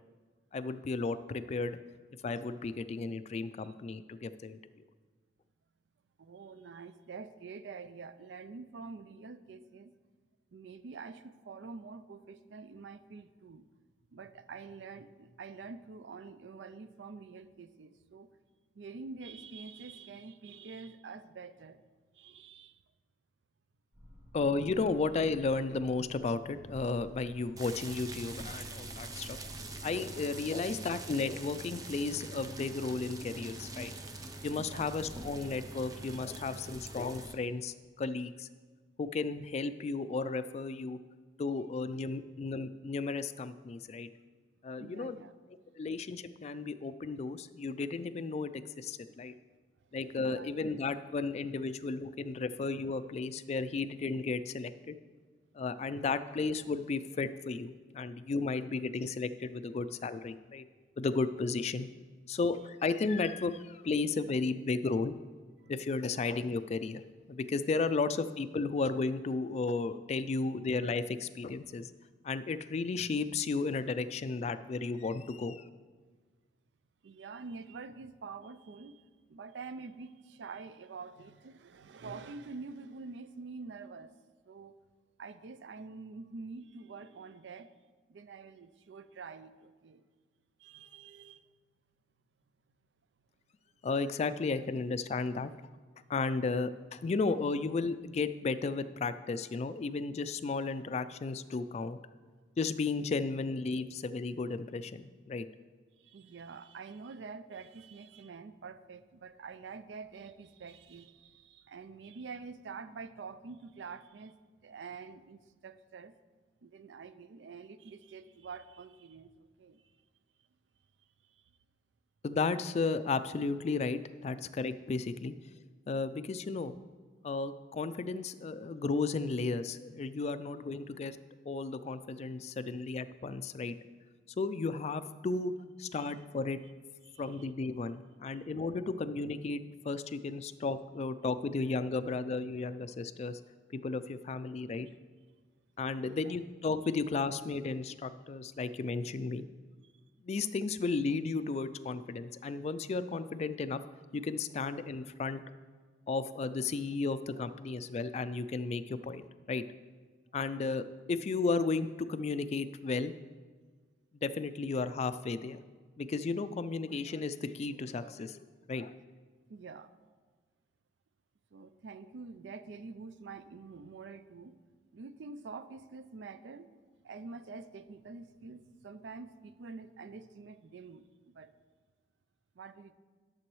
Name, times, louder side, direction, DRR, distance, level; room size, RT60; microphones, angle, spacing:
voice 1, 0.5-1.8 2.2-4.6 24.3-29.4 29.8-33.9 34.4-38.5 39.0-41.0 41.4-44.1 44.6-45.2 45.8-49.3 49.9-54.9 55.5-60.6 61.0-61.9 62.3-65.1 65.7-67.0 67.3-71.9 72.2-75.6 93.8-95.5 96.1-102.0 102.6-105.5 122.2-125.3 125.9-126.7 127.2-131.2 131.5-133.8 134.4-135.5 135.8-136.6 137.2-143.4 143.7-144.9 145.8-149.4 150.2-153.8 154.1-155.4 156.1-159.6 160.3-163.1 164.2-165.6 166.0-168.9, left 4 dB, 35° left, 13 dB, 0.3 m, -34 dB
voice 2, 6.2-9.9 10.5-13.6 14.1-18.3 18.7-21.8 22.1-22.8 34.0-34.1 34.6-34.9 36.3-36.4 44.8-45.3 49.1-49.2 50.0-50.5 65.6-65.7 70.7-70.8 77.0-84.1 84.5-84.7 85.2-87.8 88.1-90.0 90.6-91.5 106.0-114.4 114.6-116.1 116.6-119.9 121.3-121.4 135.9-136.1 137.0-137.5 138.3-138.5 146.0-146.3 169.5-169.9 171.5-174.5 174.9-176.7 177.0-181.5 182.6-182.9, right 4 dB, 85° right, 13 dB, 0.4 m, -47 dB
sound 1, 23.9-29.7, equal, 40° right, 2.9 m, -54 dB
sound 2, 27.6-37.3, right 2 dB, 20° right, 0.5 m, -44 dB
11.5 x 6.9 x 3.1 m, 1.5 s
head